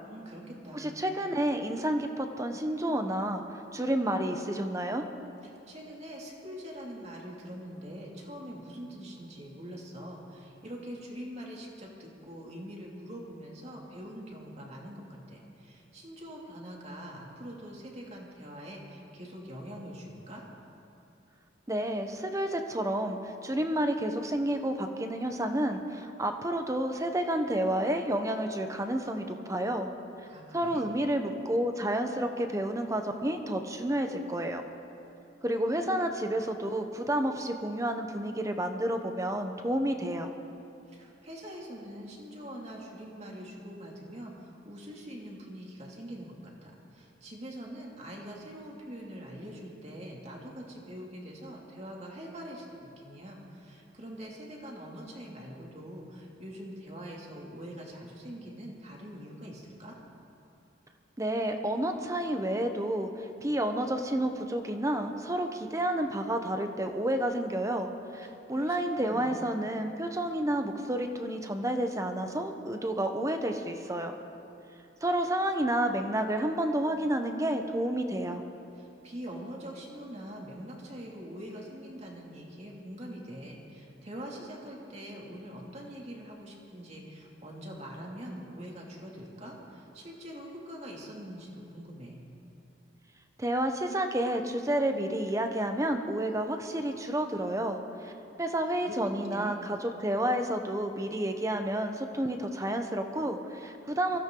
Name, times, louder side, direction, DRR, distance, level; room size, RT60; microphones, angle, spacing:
voice 1, 0.0-1.0 5.4-20.4 30.2-30.9 40.9-60.0 68.2-69.5 78.7-92.2 98.8-99.0 99.3-99.6, equal, 35° right, -2 dB, 2.7 m, -44 dB
voice 2, 0.7-3.4 3.7-5.0 21.7-29.9 30.5-34.6 35.4-40.3 61.2-67.9 68.1-74.2 75.0-78.4 93.4-98.1 98.4-104.2, right 1 dB, 15° right, 6 dB, 1.0 m, -30 dB
24.0 x 15.5 x 3.9 m, 2.7 s
head